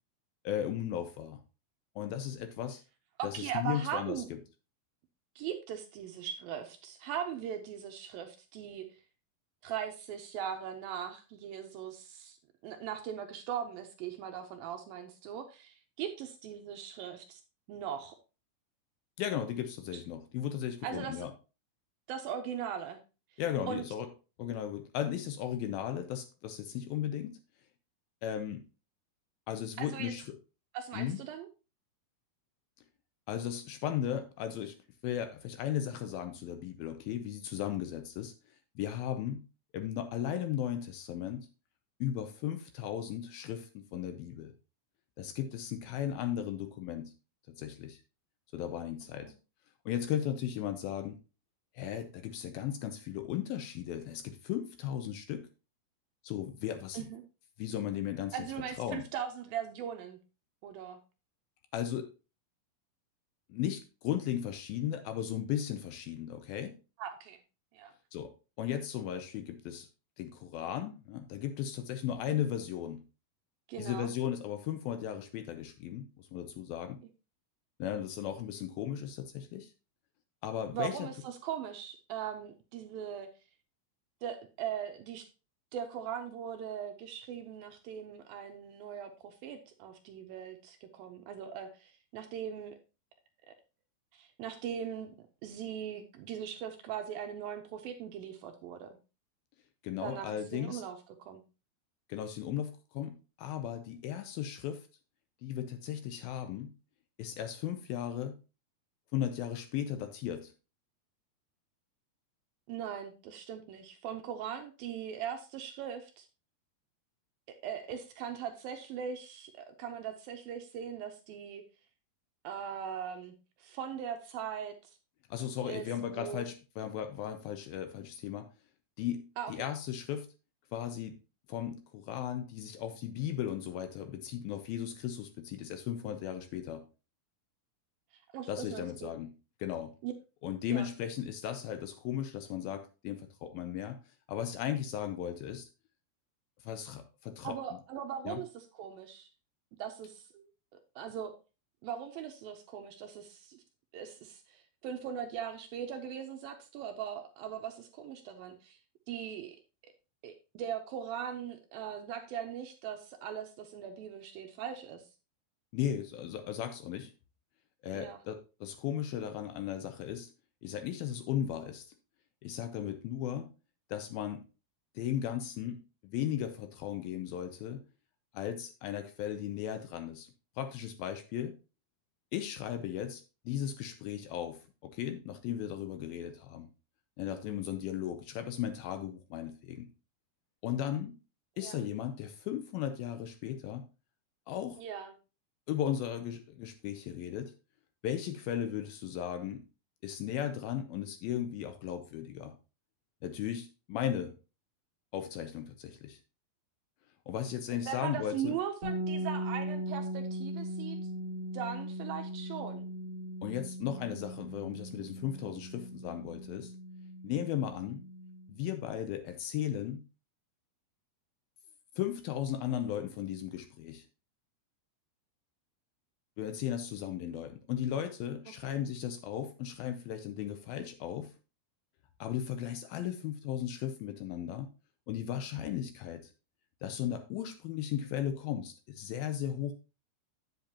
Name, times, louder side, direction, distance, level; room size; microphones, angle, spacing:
voice 1, 0.5-1.4 2.0-2.8 3.2-4.4 19.2-21.3 23.4-24.1 24.4-27.4 28.2-28.7 29.5-30.4 30.9-31.2 33.3-34.8 35.0-38.3 38.8-39.4 39.7-41.5 42.0-44.5 45.2-47.1 47.5-48.0 48.5-49.3 49.9-51.2 51.8-55.5 56.2-57.1 57.6-58.5 58.8-59.1 61.7-62.1 63.5-66.8 68.1-69.9 70.2-73.0 73.8-77.0 77.8-79.7 80.4-81.1 99.8-100.8 102.1-104.9 105.4-106.7 107.2-108.4 109.1-110.5 125.3-128.5 129.0-130.3 130.7-131.2 131.5-136.9 138.5-139.3 139.6-139.9 140.4-144.0 144.3-145.7 146.6-147.6 148.2-148.4 165.7-167.1 167.8-170.3 170.6-171.9 172.4-173.5 173.9-174.4 175.0-177.8 178.3-180.3 180.6-181.6 182.3-186.7 187.2-189.9 190.6-191.2 191.6-193.9 194.5-194.8 195.7-197.5 198.0-199.6 200.0-202.6 203.2-204.4 205.1-206.2 207.3-208.6 213.4-216.7 217.2-218.0 218.5-220.0 222.0-224.1 226.4-231.3 232.2-234.7 235.1-236.3 236.8-239.7, left 10 dB, 75° left, 2.3 m, -36 dB
voice 2, 3.2-4.3 5.4-9.0 9.6-12.4 12.6-17.4 17.7-18.2 19.9-20.0 20.8-21.3 22.1-23.0 23.7-23.9 29.8-30.1 30.7-31.5 49.2-49.3 56.9-57.2 58.3-60.2 60.6-61.0 67.0-67.4 67.7-67.9 73.7-74.1 80.7-83.3 84.2-85.3 85.7-92.7 93.5-93.6 94.1-95.1 95.4-99.0 100.0-101.4 112.7-116.3 117.5-121.6 122.4-123.3 123.6-124.8 125.7-126.4 129.4-129.7 138.1-139.1 140.0-140.1 140.7-140.9 147.4-149.3 149.8-150.5 151.0-151.3 151.8-153.6 153.9-158.8 159.1-159.6 160.2-165.1 167.9-168.2 191.6-191.8 194.8-195.1 207.7-211.0 211.5-212.9 228.6-228.8, right 9 dB, 80° right, 2.3 m, -40 dB
sound 1, 208.8-218.6, equal, 25° right, 1.2 m, -39 dB
9.2 x 7.8 x 2.9 m
omnidirectional pair, 4.7 m